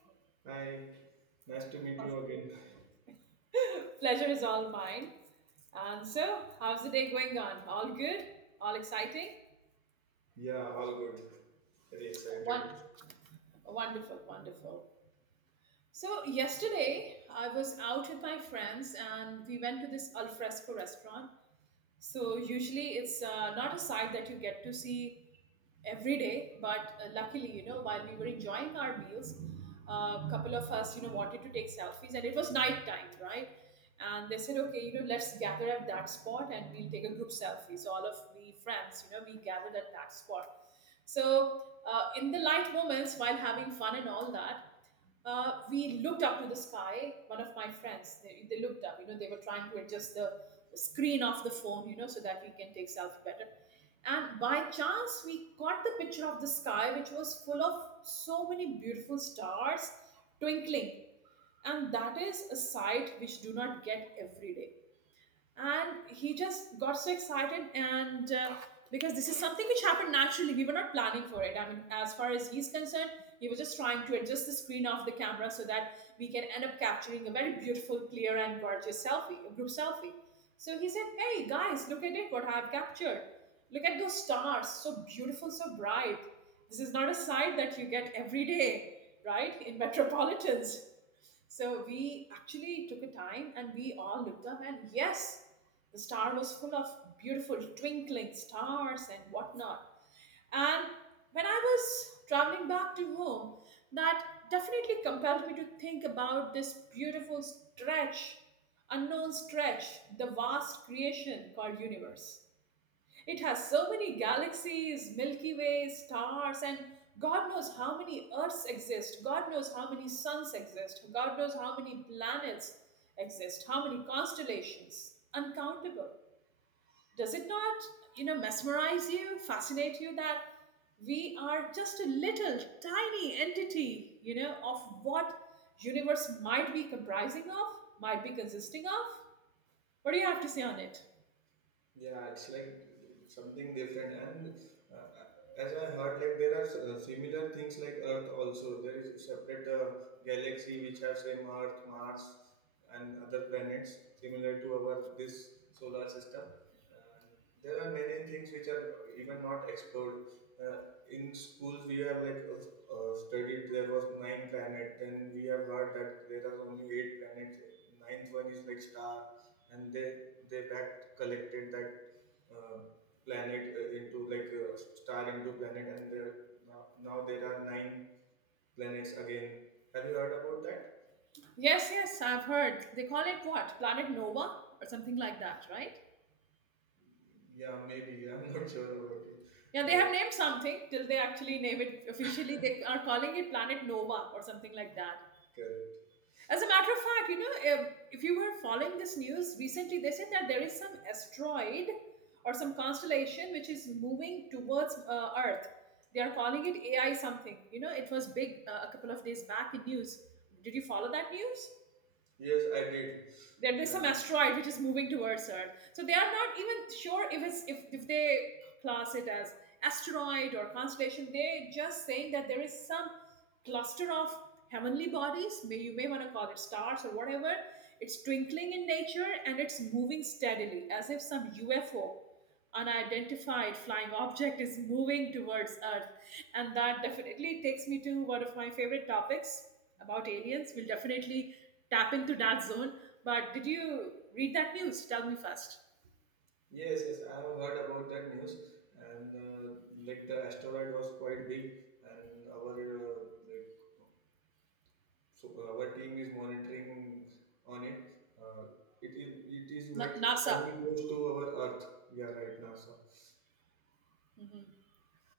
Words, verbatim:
Hi, nice to meet you again. Pleasure is all mine. And so, how's the day going on? All good? All exciting? Yeah, all good. Very excited. One, wonderful, wonderful. So, yesterday I was out with my friends and we went to this alfresco restaurant. So, usually it's uh, not a sight that you get to see every day, but uh, luckily, you know, while we were enjoying our meals, a couple of us, you know, wanted to take selfies and it was night time, right? And they said, okay, you know, let's gather at that spot and we'll take a group selfie. So, all of we friends, you know, we gathered at that spot. So, uh, in the light moments while having fun and all that, uh, we looked up to the sky. One of my friends, they, they looked up, you know, they were trying to adjust the screen of the phone, you know, so that we can take selfie better. And by chance, we caught the picture of the sky, which was full of so many beautiful stars twinkling. And that is a sight which do not get every day. And he just got so excited and uh, because this is something which happened naturally, we were not planning for it. I mean, as far as he's concerned, he was just trying to adjust the screen of the camera so that we can end up capturing a very beautiful, clear and gorgeous selfie, a group selfie. So he said, hey guys, look at it, what I have captured. Look at those stars, so beautiful, so bright. This is not a sight that you get every day, right, in metropolitans. So we actually took a time and we all looked up, and yes, the star was full of beautiful twinkling stars and whatnot. And when I was traveling back to home, that definitely compelled me to think about this beautiful stretch, unknown stretch, the vast creation called universe. It has so many galaxies, Milky Way, stars, and God knows how many Earths exist. God knows how many suns exist. God knows how many planets exist, how many constellations. Uncountable. Does it not, you know, mesmerize you, fascinate you that we are just a little tiny entity, you know, of what universe might be comprising of, might be consisting of? What do you have to say on it? Yeah, it's like something different. And uh, as I heard, like there are uh, similar things like Earth also. There is a separate uh, galaxy which has same Earth, Mars, and other planets similar to our this solar system. And there are many things which are even not explored. Uh, in schools, we have like uh, uh, studied there was nine planets. Then we have heard that there are only eight planets. Ninth one is like star, and they they back collected that uh, planet uh, into like uh, star into planet, and there now, now there are nine planets again. Have you heard about that? Yes, yes, I've heard. They call it what? Planet Nova or something like that, right? Yeah, maybe. I'm not sure about it. Yeah, they have named something till they actually name it officially. They are calling it Planet Nova or something like that. Correct. As a matter of fact, you know, if, if you were following this news recently, they said that there is some asteroid or some constellation which is moving towards uh, Earth. They are calling it A I something. You know, it was big uh, a couple of days back in news. Did you follow that news? Yes, I did. There is some And asteroid which is moving towards Earth. So they are not even sure if it's if, if they class it as asteroid or constellation. They're just saying that there is some cluster of heavenly bodies. May you may want to call it stars or whatever. It's twinkling in nature and it's moving steadily, as if some U F O, unidentified flying object, is moving towards Earth. And that definitely takes me to one of my favorite topics about aliens. We'll definitely tap into that zone. But did you read that news? Tell me first. yes, yes, I have heard about that news, and uh, like the asteroid was quite big, and our uh, like so our team is monitoring on it. Uh, it is it is Na- like NASA. coming close to our Earth. Yeah, right, NASA.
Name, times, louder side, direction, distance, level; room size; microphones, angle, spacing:
voice 1, 0.4-1.1 1.5-2.9 10.4-11.4 11.9-12.7 61.4-61.5 104.5-104.6 141.9-152.4 152.9-155.5 155.7-156.5 156.9-157.3 157.6-169.3 169.7-172.0 172.5-172.9 173.3-178.1 178.8-179.6 179.9-180.9 187.1-190.1 192.2-192.6 195.5-196.0 196.3-196.5 212.4-213.5 213.8-214.2 246.7-253.7 254.0-254.1 255.4-263.3, right 7 dB, 35° right, 1.4 m, -40 dB
voice 2, 3.5-5.2 5.7-9.4 12.3-12.8 13.1-13.2 13.6-14.9 15.9-21.3 22.0-25.2 25.8-33.5 34.0-40.5 41.1-44.7 45.2-50.4 50.7-53.5 54.0-59.9 60.4-61.0 61.6-64.7 65.6-80.2 80.6-83.3 83.7-86.3 86.7-88.9 89.2-90.8 91.5-95.4 95.9-99.9 100.1-101.0 101.3-108.4 108.9-112.4 113.1-122.7 123.2-126.2 127.2-130.5 131.0-135.4 135.8-139.2 140.0-141.1 181.3-186.0 189.7-195.3 196.4-202.1 202.4-205.7 206.1-210.2 210.6-211.7 213.6-218.5 218.8-219.6 219.8-223.2 223.6-227.7 228.0-232.2 232.7-239.6 240.0-241.6 241.9-245.8 259.9-260.7 264.4-264.7, right 6 dB, 80° right, 0.9 m, -36 dB
14.0 x 7.7 x 2.4 m
hypercardioid pair, 135°, 41 cm